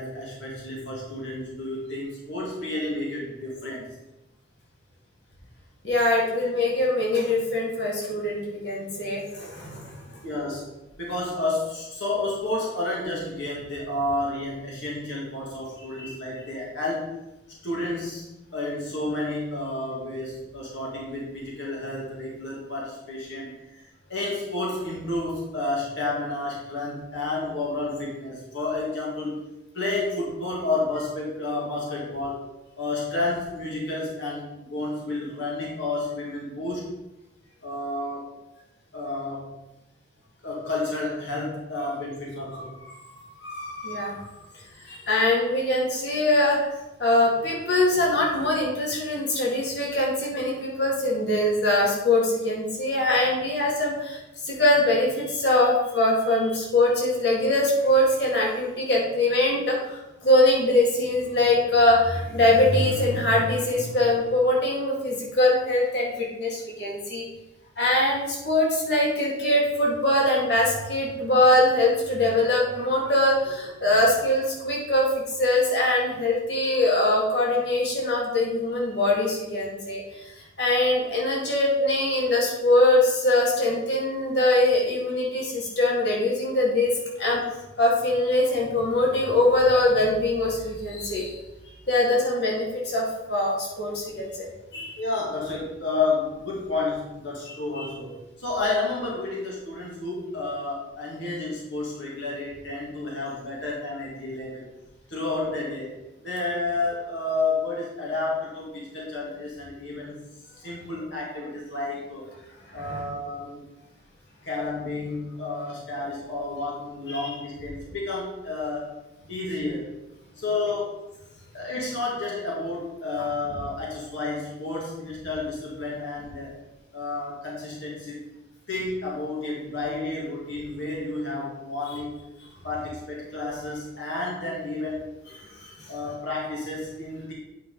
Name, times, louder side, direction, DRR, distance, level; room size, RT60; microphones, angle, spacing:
voice 1, 0.0-3.9 10.2-10.7 11.0-17.0 17.6-23.5 23.7-23.8 24.1-29.4 29.7-32.5 32.8-36.9 37.6-38.3 38.9-39.5 40.4-42.8 95.0-104.7 105.1-105.9 106.2-110.2 110.6-112.3 112.7-113.6 114.4-119.0 119.3-119.9 120.4-121.0 121.5-126.6 126.9-128.2 128.7-132.1 132.6-135.1 135.9-137.3, left 2 dB, 80° left, -4 dB, 2.0 m, -30 dB
voice 2, 5.8-9.9 42.5-42.6 42.9-44.3 44.8-46.6 47.0-54.2 54.4-67.3 67.8-80.0 80.6-86.9 87.2-87.4 87.8-91.4 91.9-95.0 97.7-97.9 112.8-113.1 117.1-117.3 131.9-132.0 135.6-135.8, left 1 dB, 65° left, -4 dB, 2.2 m, -23 dB
9.3 x 5.6 x 4.1 m, 0.97 s
head